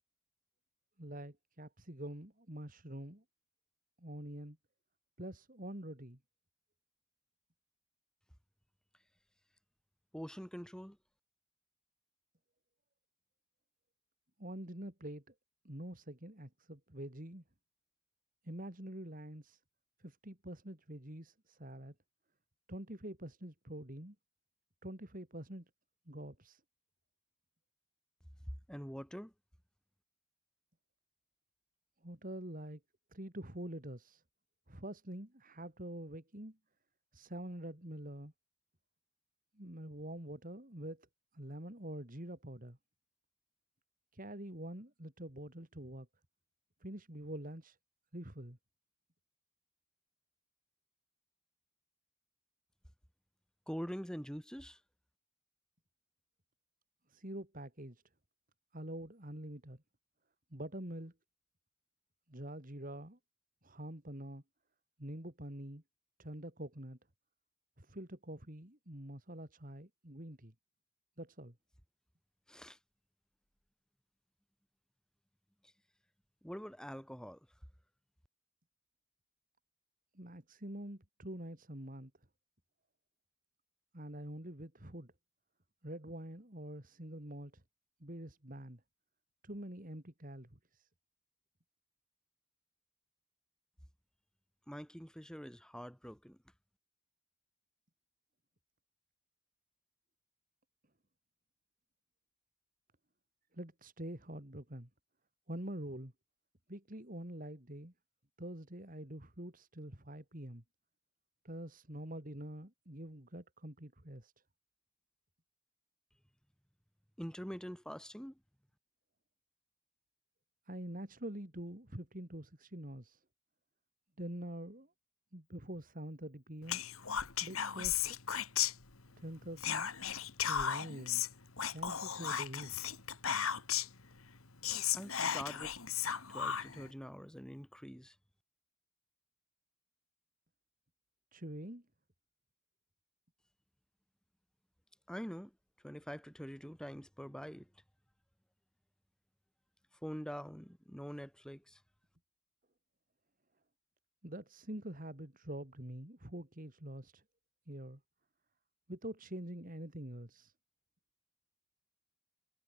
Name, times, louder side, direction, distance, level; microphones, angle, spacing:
voice 1, 1.0-3.2 4.0-4.6 5.2-6.2 14.4-15.3 15.6-17.4 18.4-19.6 20.0-21.9 22.7-24.1 24.8-25.6 26.1-26.6 32.0-32.8 33.1-34.2 34.7-36.6 37.1-38.3 39.5-41.1 41.3-42.8 44.1-46.1 46.8-47.8 48.1-48.6 57.1-58.0 58.7-59.8 60.5-61.1 62.3-63.2 63.6-64.4 65.0-65.8 66.2-67.0 67.8-70.5 71.2-71.5 80.1-82.1 83.9-85.1 85.8-87.6 88.0-88.8 89.4-90.9 103.5-104.9 105.5-106.1 106.7-107.9 108.4-110.6 111.4-114.3 120.7-123.2 124.2-124.9 125.3-126.8 127.4-128.2 129.2-129.9 130.4-131.2 131.7-132.9 141.3-141.8 154.2-157.2 157.7-158.0 158.9-160.5, right 1 dB, 40° right, 3.0 m, -46 dB
voice 2, 10.1-11.0 28.7-29.3 53.7-54.8 72.5-72.8 76.4-77.4 94.7-96.4 117.2-118.4 134.9-135.7 136.3-138.1 145.1-145.5 145.8-147.7 150.0-151.8, equal, 5° left, 6.8 m, -45 dB
Whispering, 126.7-129.2 129.6-134.0 134.3-134.4 134.6-136.9, left 9 dB, 70° left, 1.9 m, -35 dB
head